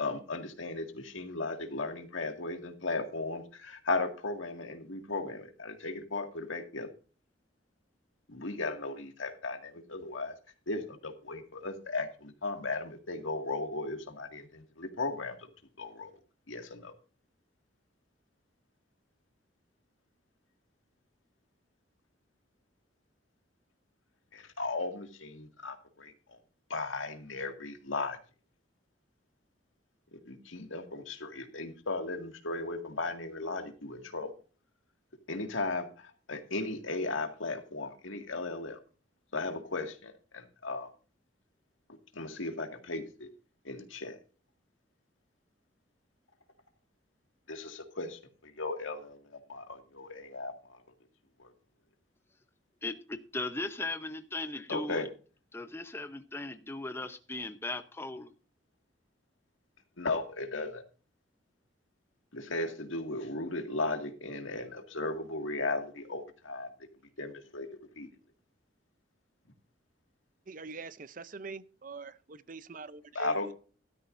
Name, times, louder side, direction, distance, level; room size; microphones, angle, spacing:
voice 1, 0.0-6.9 8.3-10.3 10.7-15.5 15.8-16.1 16.5-16.9 24.3-26.4 26.7-28.2 30.1-34.3 35.3-38.8 39.3-40.9 42.1-43.3 43.6-44.2 47.5-50.8 51.4-51.5 54.7-55.1 60.0-60.8 62.3-66.7 67.2-67.7 68.0-68.1 73.1-73.5, left 3 dB, 80° left, 2.0 m, -36 dB
voice 2, 52.8-55.0 55.5-58.3, left 2 dB, 10° left, 0.7 m, -38 dB
voice 3, 70.5-73.5, right 4 dB, 40° right, 0.6 m, -44 dB
14.5 x 12.5 x 2.6 m
head